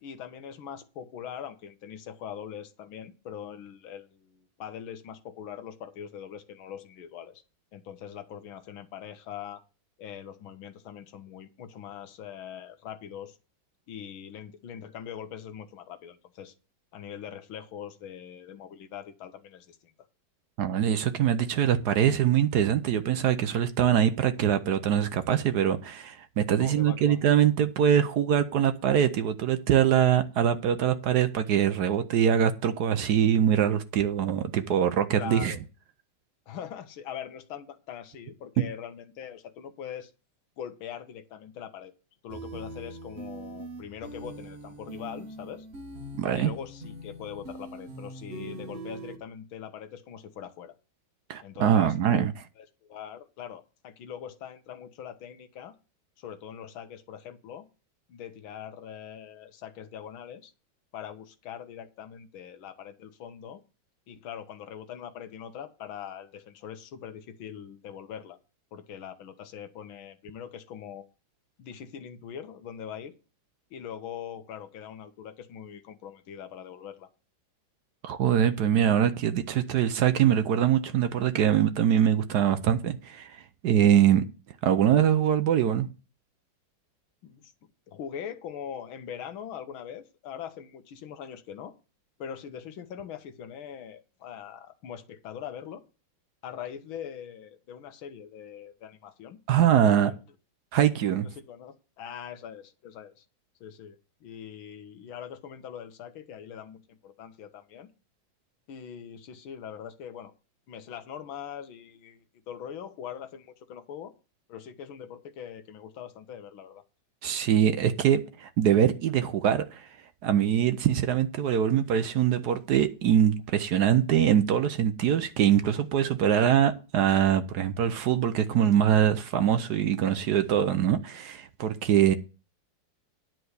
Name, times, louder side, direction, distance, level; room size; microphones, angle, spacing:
voice 1, 0.0-7.4 7.7-9.6 10.0-13.4 13.9-16.5 16.9-19.9 26.6-27.2 35.2-35.6 36.5-40.1 40.6-41.9 42.2-45.7 46.3-50.8 51.4-52.3 52.6-55.7 56.2-57.7 58.1-60.5 60.9-63.6 64.1-68.4 68.7-71.1 71.6-73.2 73.7-77.1 87.2-87.5 87.9-91.7 92.2-95.8 96.4-99.4 99.7-100.2 101.2-103.2 103.6-107.9 108.7-110.3 110.7-114.1 114.5-116.8 130.6-130.8, left 8 dB, 90° left, 1.8 m, -42 dB
voice 2, 20.6-35.5 46.2-46.5 51.3-52.3 78.0-84.2 84.6-85.9 99.5-100.1 100.7-101.3 117.2-119.9 120.2-132.1, right 9 dB, 65° right, 1.1 m, -23 dB
sound 1, 42.3-49.2, right 1 dB, 35° right, 1.4 m, -42 dB
10.5 x 4.6 x 7.9 m
omnidirectional pair, 2.1 m